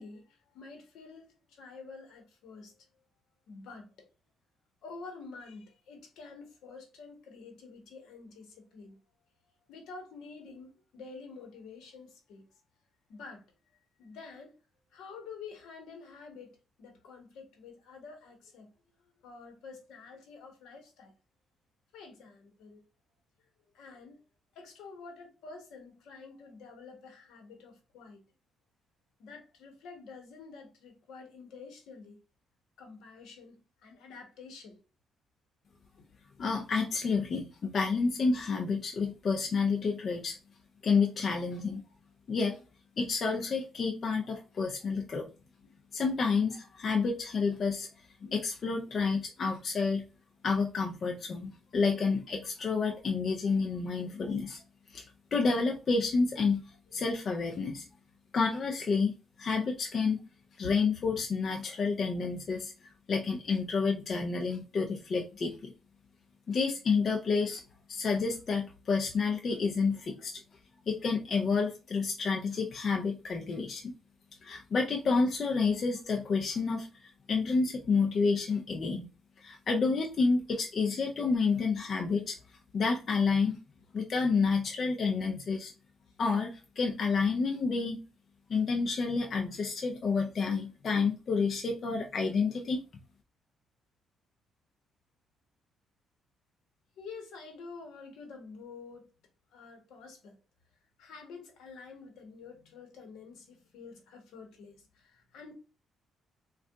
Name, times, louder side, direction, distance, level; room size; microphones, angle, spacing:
voice 1, 0.0-2.8 3.5-3.9 4.8-9.0 9.7-10.7 10.9-12.6 13.1-13.4 14.0-14.5 14.9-18.7 19.0-21.1 21.9-22.8 23.7-24.2 24.5-28.2 29.2-32.2 32.8-34.8 60.6-61.2 97.0-99.1 99.5-100.3 101.0-105.5, left 4 dB, 85° left, 1.0 m, -48 dB
voice 2, 36.4-40.4 40.8-41.8 42.3-42.6 43.0-45.3 45.9-47.9 48.2-50.0 50.4-54.6 54.9-55.0 55.3-56.6 56.9-57.8 58.3-59.1 59.4-60.2 60.6-65.7 66.5-67.6 67.9-70.4 70.9-73.8 74.4-79.1 79.4-82.4 82.7-83.6 83.9-85.7 86.2-88.0 88.5-92.8, left 4 dB, 50° left, 0.5 m, -29 dB
3.7 x 2.3 x 2.2 m
cardioid pair, 90°, 0 cm